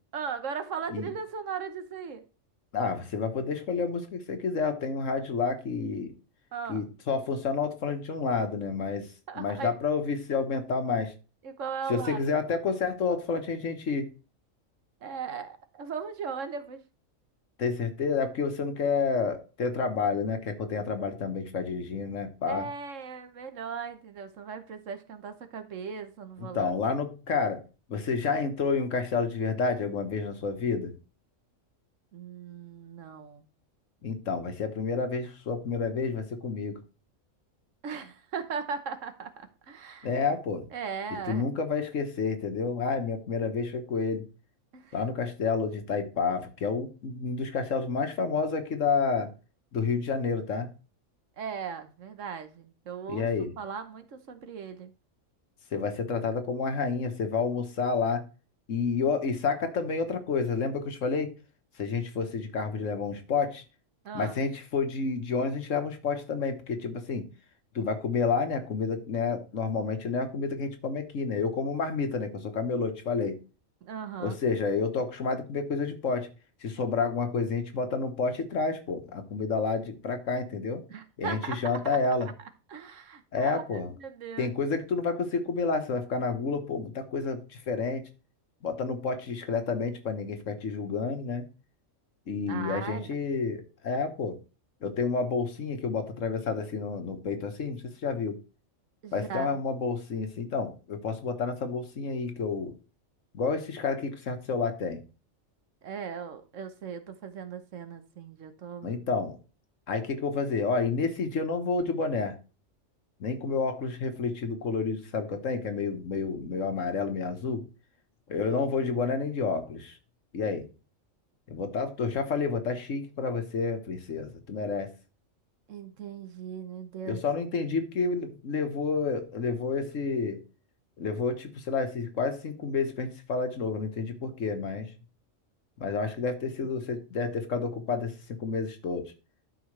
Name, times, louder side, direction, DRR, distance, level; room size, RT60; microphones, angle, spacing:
voice 1, 0.1-2.2 6.5-6.8 9.3-9.7 11.4-12.2 15.0-16.8 22.5-26.9 32.1-33.5 37.8-40.1 40.7-41.4 44.7-45.0 51.4-53.3 53.6-54.9 64.0-64.4 73.8-74.4 80.9-82.3 82.7-83.6 84.0-84.5 92.5-93.1 99.0-99.6 105.8-109.0 125.7-127.2, right 6 dB, 75° right, 9 dB, 1.4 m, -38 dB
voice 2, 2.7-6.1 6.7-9.1 9.3-11.1 11.9-14.1 17.6-22.7 26.5-27.6 27.9-30.9 34.0-36.8 40.0-40.6 41.3-44.2 44.9-49.3 49.7-50.7 53.1-53.5 55.7-58.2 58.7-61.3 61.8-63.6 64.1-67.2 67.7-73.4 74.2-76.3 76.6-80.8 81.2-82.3 83.3-83.9 84.4-88.0 88.6-91.4 92.3-94.4 94.8-98.4 99.1-102.7 103.3-105.0 108.8-109.3 109.9-112.3 113.2-117.6 118.3-120.0 120.3-120.7 121.5-124.9 127.0-130.4 131.0-134.9 135.8-138.1 138.4-139.0, left 4 dB, 75° left, 7 dB, 1.6 m, -29 dB
12.0 x 5.6 x 3.2 m, 0.34 s
omnidirectional pair, 1.3 m